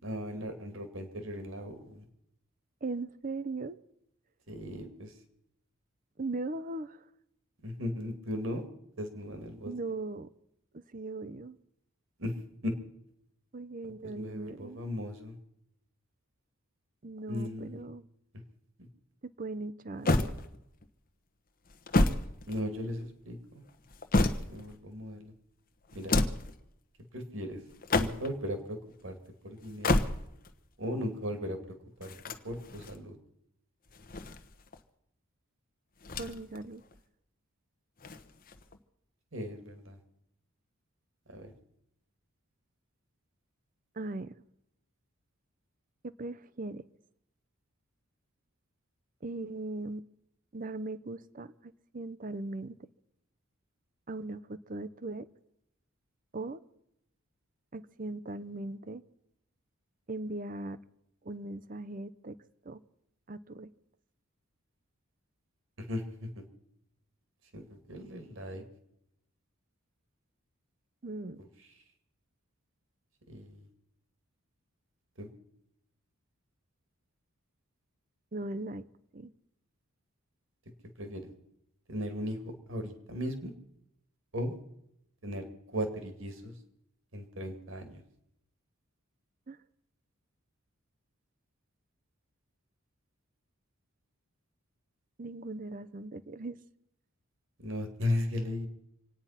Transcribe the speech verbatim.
No, en, en ropa interior en la U. ¿En serio? Sí, pues. No. ¿Tú no? ¿Te desnudas en el bosque? No, sí, obvio. Oye, pues no, me vuelvo famoso. No, mm. pero te pueden echar. No, yo les explico. Me vuelvo modelo. Mira, ¿qué prefieres? ¿Nunca volver a preocuparte por dinero o nunca volver a preocuparte por tu salud? Por mi salud. Sí, es verdad. A ver. A ver. ¿Qué prefieres? Eh, dar me gusta accidentalmente a una foto de tu ex o accidentalmente enviar un mensaje de texto a tu ex. Siento que el del like. Mm. Uf. Sí. ¿Tú? No, el like, sí. ¿Tú qué prefieres? ¿Tener un hijo ahorita mismo o tener cuatrillizos en treinta años? Ninguna de las anteriores. No, tienes que leer.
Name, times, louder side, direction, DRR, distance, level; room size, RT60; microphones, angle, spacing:
voice 1, 0.0-2.0 4.5-5.1 7.6-8.6 9.0-9.7 12.2-12.7 14.1-15.3 17.3-17.8 22.5-23.6 24.5-25.3 25.9-26.1 27.1-27.6 28.0-29.2 29.4-30.0 30.8-31.6 32.0-32.1 32.4-33.2 39.3-40.0 41.3-41.5 65.8-66.4 67.5-68.6 73.3-73.7 75.2-75.3 81.0-81.3 81.9-83.5 84.3-84.6 85.2-86.5 87.1-88.0 97.6-98.7, left 1 dB, 60° right, 7 dB, 2.4 m, -37 dB
voice 2, 2.8-3.8 6.2-7.0 9.6-10.3 10.7-11.6 13.5-14.8 17.0-18.1 19.4-20.2 36.2-36.8 44.0-44.3 46.0-46.8 49.2-50.0 50.5-52.8 54.1-55.3 56.3-56.6 57.7-59.0 60.1-60.8 61.2-62.4 62.6-62.8 63.3-63.7 71.0-71.4 78.3-78.9 79.1-79.3 89.5-89.6 95.2-96.6, right 2 dB, 40° right, 14 dB, 0.7 m, -39 dB
sound 1, 20.1-20.9 21.7-23.0 23.7-24.8 25.9-26.6 27.7-28.5 29.6-30.5 32.0-33.0 33.9-34.8 36.0-36.6 36.9-37.0 38.0-38.8, left 2 dB, 40° left, 1.0 m, -30 dB
26.0 x 9.5 x 5.8 m, 0.78 s
head